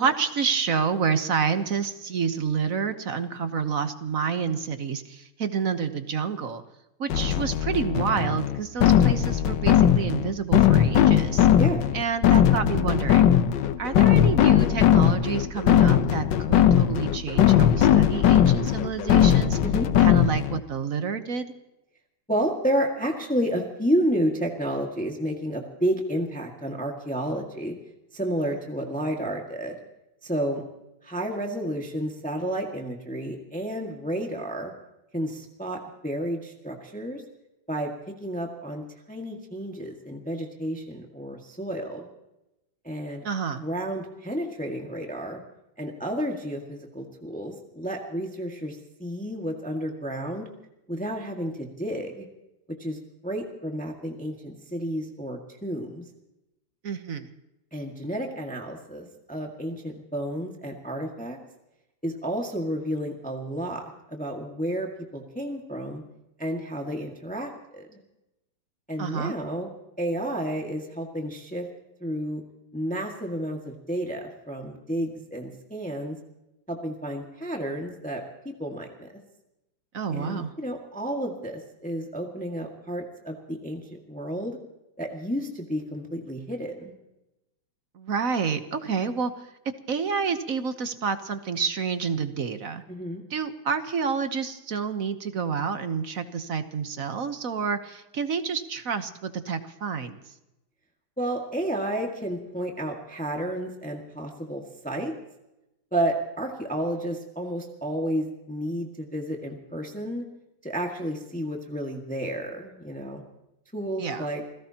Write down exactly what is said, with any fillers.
Watch this show where scientists use litter to uncover lost Mayan cities hidden under the jungle, which was pretty wild because those places were basically invisible for ages. Yeah. And that got me wondering, are there any new technologies coming up that could totally change how we study ancient civilizations, Mhm. kind of like what the litter did? Well, there are actually a few new technologies making a big impact on archaeology, similar to what LIDAR did. So, high resolution satellite imagery and radar can spot buried structures by picking up on tiny changes in vegetation or soil. And Uh huh. ground penetrating radar and other geophysical tools let researchers see what's underground without having to dig, which is great for mapping ancient cities or tombs. Mm-hmm. And genetic analysis of ancient bones and artifacts is also revealing a lot about where people came from and how they interacted. Uh And huh. now A I is helping shift through massive amounts of data from digs and scans, helping find patterns that people might miss. Oh, And, wow. you know, all of this is opening up parts of the ancient world that used to be completely hidden. Right. Okay. Well, if A I is able to spot something strange in the data, Mhm. do archaeologists still need to go out and check the site themselves, or can they just trust what the tech finds? Well, A I can point out patterns and possible sites, but archaeologists almost always need to visit in person to actually see what's really there. You know, tools Yeah. like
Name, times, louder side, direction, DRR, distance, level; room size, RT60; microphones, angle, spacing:
voice 1, 0.0-6.6 7.0-11.5 11.9-13.3 13.8-19.6 20.0-21.5 43.2-43.6 56.8-57.3 69.0-69.4 79.9-80.5 88.0-89.3 89.9-92.8 93.3-100.2 114.0-114.3, right 6 dB, 50° right, 9 dB, 1.3 m, -29 dB
sound 1, 7.1-20.6, left 10 dB, 70° left, 1.5 m, -19 dB
voice 2, 22.3-27.7 28.1-29.8 30.2-30.6 31.0-34.7 35.1-37.2 37.7-42.1 42.8-43.2 43.6-45.4 45.8-50.5 50.9-52.3 52.7-56.0 57.7-61.4 62.0-63.8 64.1-66.0 66.4-68.0 68.9-69.7 70.0-71.7 72.0-72.4 72.7-76.2 76.7-79.1 80.1-84.6 85.0-86.9 92.9-93.2 101.2-105.1 105.9-110.2 110.6-113.2 113.7-114.4, equal, 5° left, 1 dB, 1.7 m, -31 dB
28.0 x 16.5 x 2.9 m, 0.92 s
omnidirectional pair, 2.1 m